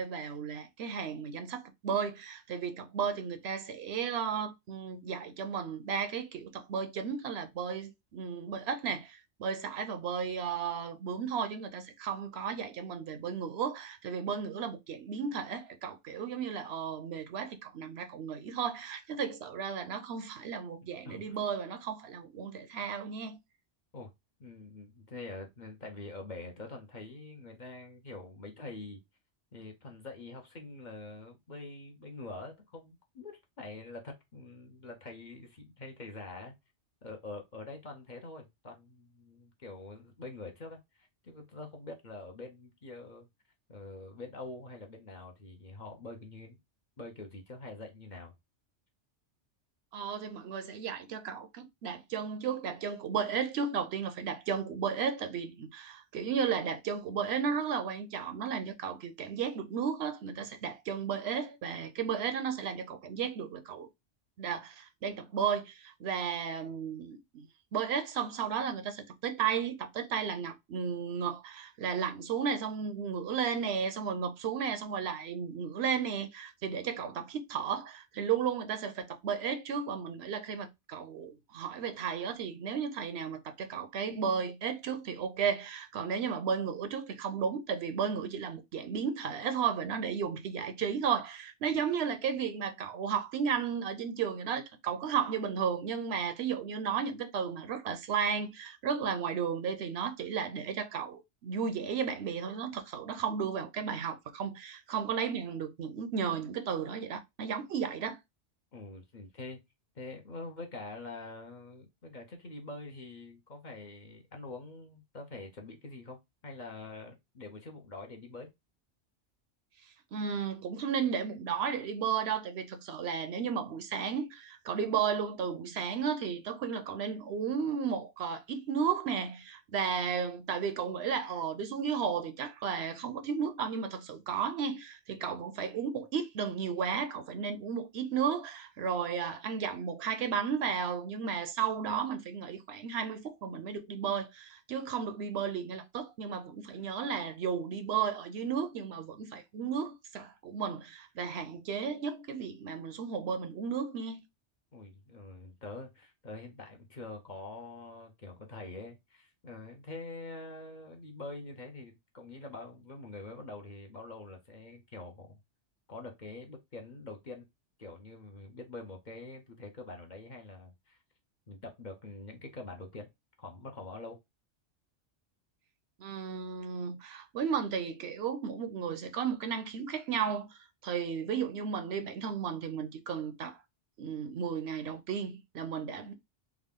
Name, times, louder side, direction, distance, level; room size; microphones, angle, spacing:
voice 1, 0.0-23.4 49.9-63.9 64.4-108.2 120.1-154.2 176.0-183.6 184.0-186.1, right 7 dB, 70° right, 0.8 m, -34 dB
voice 2, 20.8-21.4 23.9-24.1 24.4-29.0 29.5-36.5 37.0-43.3 43.7-46.6 47.0-48.3 108.7-109.6 109.9-118.5 154.7-165.4 165.9-167.5 167.8-171.0 171.5-173.1 173.4-174.2, left 3 dB, 45° left, 0.8 m, -45 dB
3.5 x 2.2 x 3.5 m
omnidirectional pair, 1.2 m